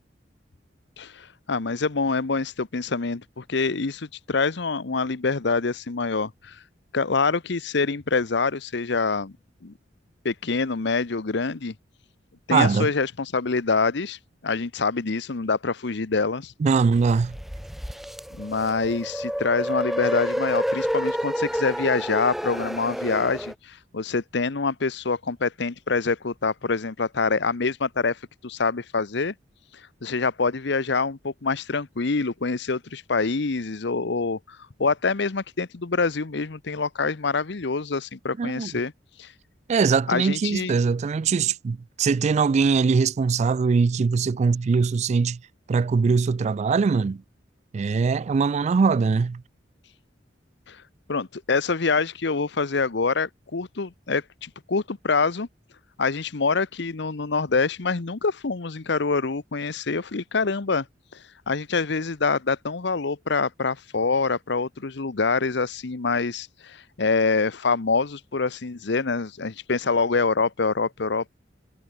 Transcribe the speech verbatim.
Ah, mas é bom, é bom esse teu pensamento, porque isso te traz uma, uma liberdade assim maior. Claro que ser empresário, seja pequeno, médio ou grande, tem Ah, as dá. suas responsabilidades, a gente sabe disso, não dá para fugir delas, Não, não dá. mas te traz uma liberdade maior, principalmente quando você quiser viajar, programar uma viagem, você tendo uma pessoa competente para executar, por exemplo, a tarefa, a mesma tarefa que tu sabe fazer, você já pode viajar um pouco mais tranquilo, conhecer outros países, ou, ou, ou até mesmo aqui dentro do Brasil mesmo tem locais maravilhosos assim para conhecer. É A exatamente isso, é gente, exatamente isso. Tipo, você tendo alguém ali responsável e que você confia o suficiente para cobrir o seu trabalho, mano, é é uma mão na roda, né? pronto, essa viagem que eu vou fazer agora, curto, é tipo curto prazo. A gente mora aqui no, no Nordeste, mas nunca fomos em Caruaru conhecer. Eu falei, caramba, a gente às vezes dá, dá tão valor para para fora, para outros lugares assim mais é, famosos, por assim dizer, né? A gente pensa logo em Europa, Europa, Europa.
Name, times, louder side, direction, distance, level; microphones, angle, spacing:
voice 1, 1.0-6.6 6.9-9.3 9.6-9.7 10.2-11.7 12.5-14.2 14.4-16.5 18.3-28.2 28.4-29.3 30.0-38.9 39.2-39.3 40.1-40.7 50.7-50.8 51.1-55.5 56.0-60.8 61.5-71.3, left 4 dB, 70° left, 0.9 m, -25 dB
voice 2, 12.5-12.9 16.6-17.4 38.4-38.7 39.7-45.4 45.7-47.2 47.7-49.4, right 5 dB, 40° right, 0.3 m, -22 dB
sound 1, 17.0-23.5, equal, ahead, 1.2 m, -29 dB
head